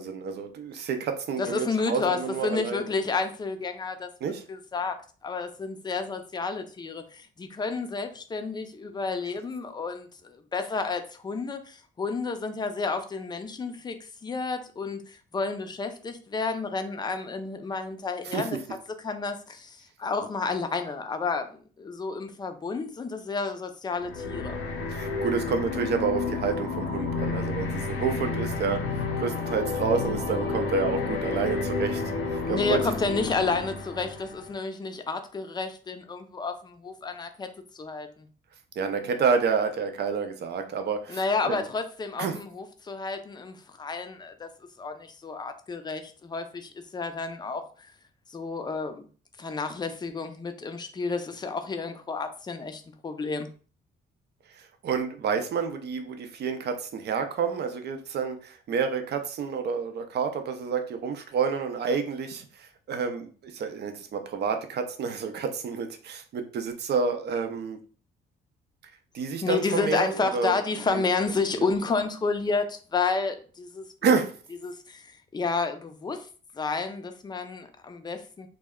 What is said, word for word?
sind. Also Seekatzen. Das ist ein Mythos, das sind nicht wirklich Einzelgänger, das wird gesagt. Aber das sind sehr soziale Tiere. Die können selbstständig überleben und besser als Hunde. Hunde sind ja sehr auf den Menschen fixiert und wollen beschäftigt werden, rennen einem in, immer hinterher. Eine Katze kann das auch mal alleine, aber so im Verbund sind es sehr soziale Tiere. Gut, es kommt natürlich aber auf die Haltung vom Hund an. Also wenn es ein Hofhund ist, der größtenteils draußen ist, dann kommt er ja auch gut alleine zurecht. Nee, er kommt ja nicht alleine zurecht. Das ist nämlich nicht artgerecht, den irgendwo auf dem Hof an der Kette zu halten. Ja, an der Kette hat ja, hat ja keiner gesagt, aber... Naja, aber trotzdem auf dem Hof zu halten im Freien, das ist auch nicht so artgerecht. Häufig ist ja dann auch so äh, Vernachlässigung mit im Spiel. Das ist ja auch hier in Kroatien echt ein Problem. Und weiß man, wo die, wo die vielen Katzen herkommen? Also gibt es dann mehrere Katzen oder, oder Kater, besser gesagt, die rumstreunen und eigentlich, ähm, ich sage jetzt mal private Katzen, also Katzen mit, mit Besitzer, ähm, die sich dann nee, die sind einfach oder? da, die vermehren sich unkontrolliert, weil dieses, dieses ja, Bewusstsein, dass man am besten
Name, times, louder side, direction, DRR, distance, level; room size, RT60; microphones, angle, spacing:
voice 1, 0.0-2.8 4.2-4.4 18.2-18.5 24.9-32.9 38.8-41.6 42.2-42.4 54.8-67.8 69.1-70.5 70.9-71.0 71.6-71.7 74.0-74.3, right 5 dB, 55° right, 7 dB, 0.5 m, -29 dB
voice 2, 1.4-5.0 5.2-18.6 19.0-24.6 32.4-37.5 37.7-38.1 41.1-44.5 44.8-47.9 48.3-49.0 49.4-53.5 69.4-73.8 74.6-76.3 76.5-78.5, left 4 dB, 20° left, 7 dB, 0.4 m, -31 dB
sound 1, 24.0-34.5, left 4 dB, 80° left, 0.6 m, -30 dB
2.2 x 2.0 x 3.5 m, 0.40 s
cardioid pair, 90°, 20 cm